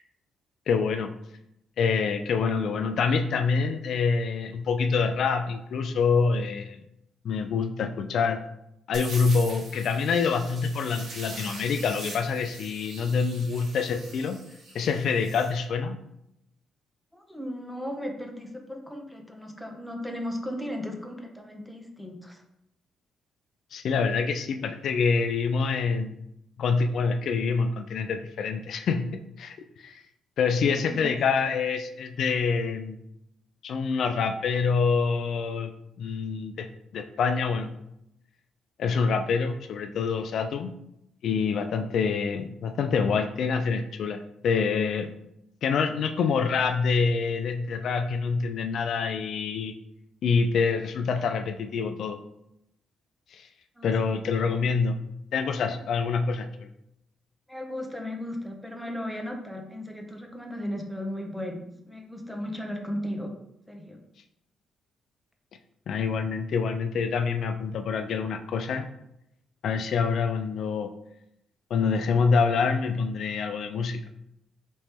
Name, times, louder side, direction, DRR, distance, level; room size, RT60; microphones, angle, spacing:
voice 1, 0.7-1.1 1.8-6.8 7.2-8.4 8.9-14.4 14.7-16.0 23.7-26.2 26.6-29.1 29.4-30.0 30.4-33.0 33.6-35.7 36.0-36.7 36.9-37.7 38.8-40.7 41.2-45.1 45.6-49.7 50.2-52.2 53.3-53.5 53.8-54.9 55.3-56.7 65.9-68.9 69.6-70.9 71.7-74.0, left 5 dB, 65° left, 6 dB, 0.3 m, -26 dB
sound 1, 8.9-15.5, right 2 dB, 65° right, 1.2 m, -42 dB
voice 2, 17.1-22.4 30.8-31.1 53.8-53.9 54.3-54.5 57.5-61.6 61.9-63.3 63.7-64.0, left 1 dB, ahead, 2 dB, 0.8 m, -36 dB
4.2 x 3.0 x 3.4 m, 0.81 s
cardioid pair, 90°, 0 cm